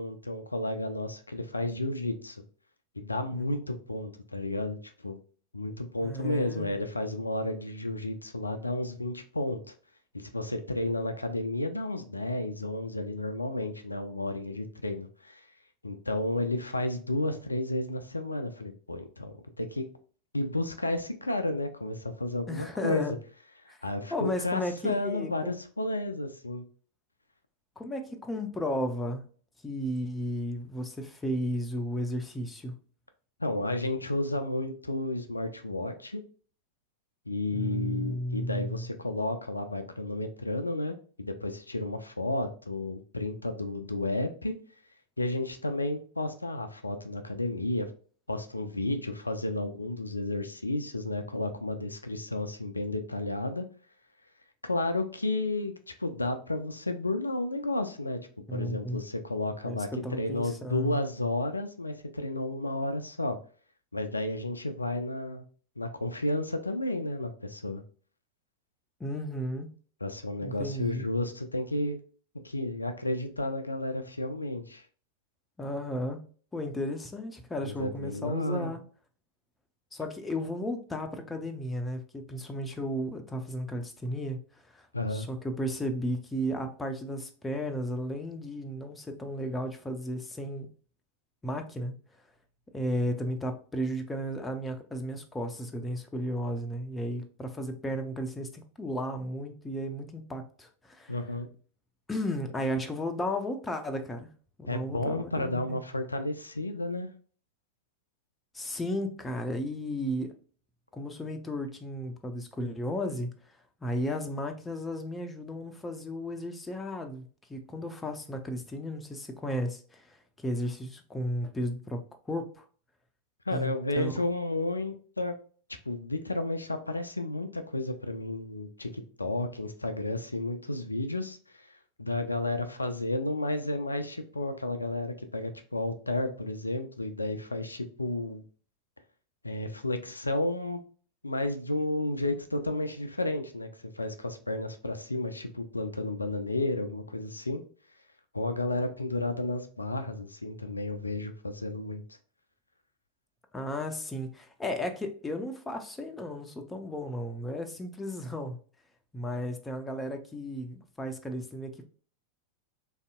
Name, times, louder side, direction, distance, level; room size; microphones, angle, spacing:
voice 1, 0.0-2.4 3.0-5.2 5.5-9.7 10.1-15.5 15.8-19.9 20.3-23.2 23.6-26.6 33.4-36.2 37.3-44.6 45.2-47.9 48.3-53.7 54.6-58.2 58.5-63.4 63.9-65.4 65.8-67.8 70.0-72.0 72.3-74.8 77.6-78.7 84.9-85.3 101.1-101.5 104.7-107.1 123.5-125.3 125.9-138.4 139.4-140.8 141.2-143.7 143.9-147.6 148.3-152.0, left 2 dB, 80° left, 0.3 m, -32 dB
voice 2, 6.0-6.7 22.5-23.1 23.7-23.8 24.1-25.6 27.8-29.2 29.6-32.7 37.5-38.8 58.5-59.0 59.6-61.0 69.0-69.7 70.4-71.1 75.6-76.2 76.5-78.8 79.9-84.4 84.6-90.7 91.4-91.9 92.7-101.2 102.1-104.3 104.6-105.8 108.5-110.3 110.9-113.3 113.8-122.6 123.5-124.1 153.5-158.6 159.1-161.8, equal, 10° left, 0.5 m, -34 dB
3.4 x 2.7 x 2.2 m
figure-of-eight pair, 90°, 0 cm